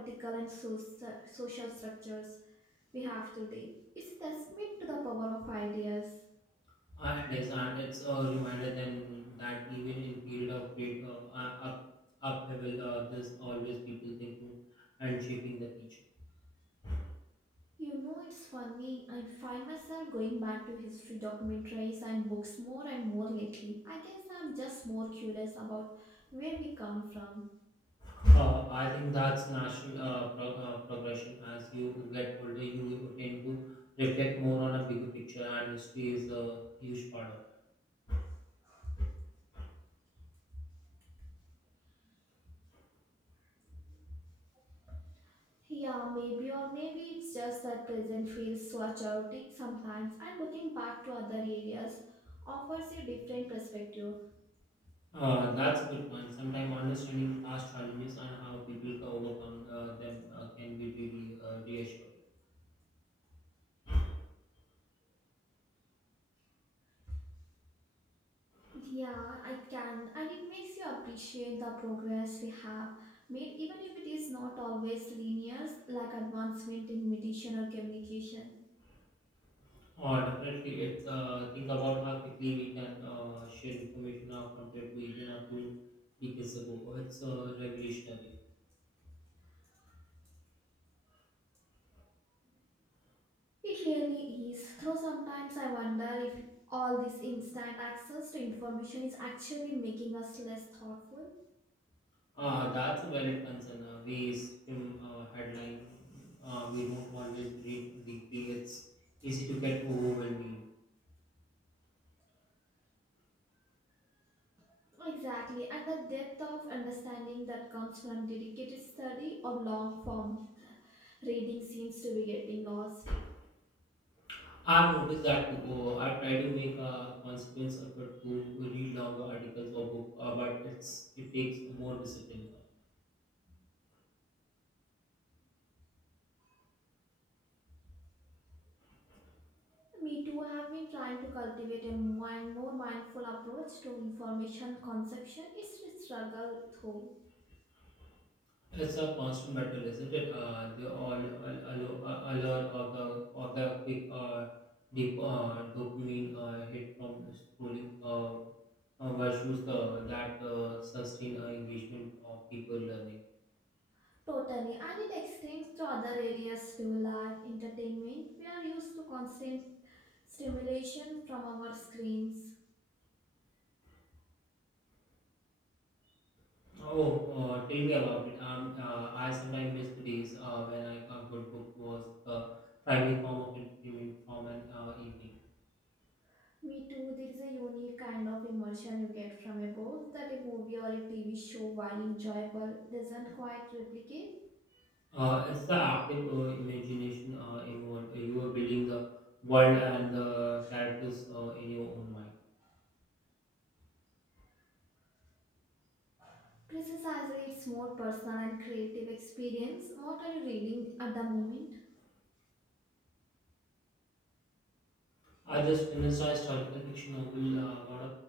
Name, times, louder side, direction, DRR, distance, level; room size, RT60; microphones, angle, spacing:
voice 1, 0.0-2.3 2.9-3.7 4.2-6.1 17.8-27.5 38.6-38.9 44.9-45.0 45.2-45.3 45.6-52.0 52.4-54.1 68.7-78.5 93.6-96.4 96.7-101.3 115.0-122.9 128.6-128.8 139.9-147.1 164.3-172.3 186.3-194.3 200.6-200.7 206.2-211.7, equal, 15° right, -7 dB, 0.5 m, -40 dB
voice 2, 7.0-11.8 12.2-14.5 15.0-15.7 16.8-17.0 28.0-33.6 34.0-37.3 38.1-38.2 39.5-39.6 55.1-61.9 63.9-64.1 80.0-85.7 86.2-88.3 102.4-108.8 109.2-110.6 123.1-123.2 124.3-132.5 148.7-154.5 154.9-157.3 157.6-158.4 159.0-163.2 176.7-182.4 182.9-185.3 195.1-199.0 199.4-202.3 215.4-218.1, equal, 25° left, -7 dB, 0.9 m, -35 dB
2.8 x 2.0 x 2.9 m, 0.82 s
head